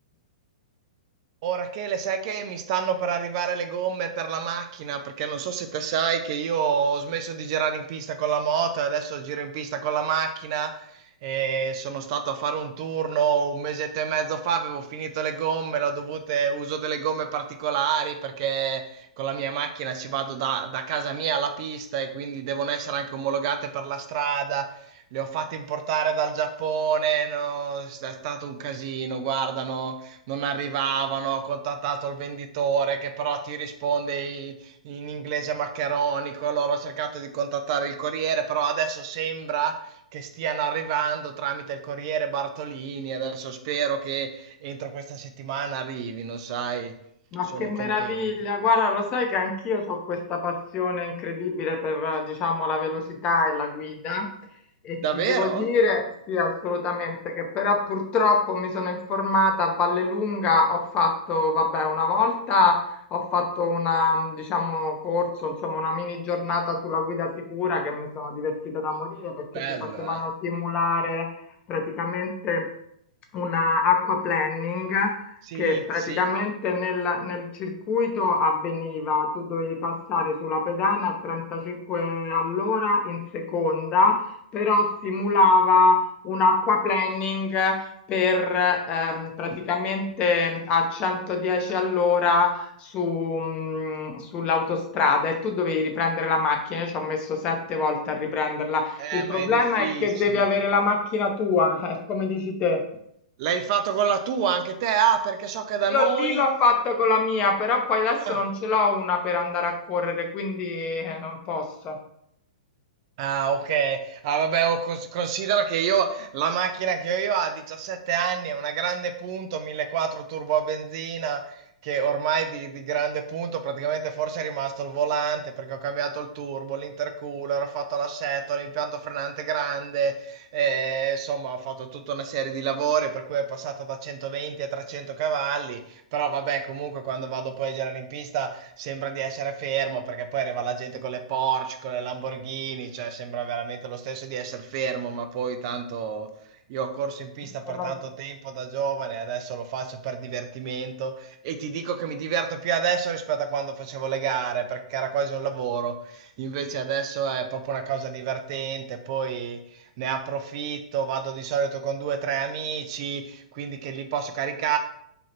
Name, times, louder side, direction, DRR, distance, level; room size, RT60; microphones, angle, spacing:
voice 1, 1.4-10.9 11.2-24.6 24.9-39.7 40.1-46.9 47.5-48.2 55.0-55.7 69.5-70.2 75.5-76.2 99.0-100.4 103.4-106.4 108.3-108.4 113.2-135.8 136.1-146.3 146.7-159.6 160.0-164.8, right 7 dB, 45° right, 7 dB, 0.4 m, -28 dB
voice 2, 47.3-54.3 54.8-71.3 71.7-72.7 73.3-84.3 84.5-86.0 86.2-102.8 105.9-112.0 147.7-147.9, left 3 dB, 30° left, 3 dB, 0.6 m, -25 dB
2.9 x 2.3 x 3.1 m, 0.73 s
figure-of-eight pair, 110°, 4 cm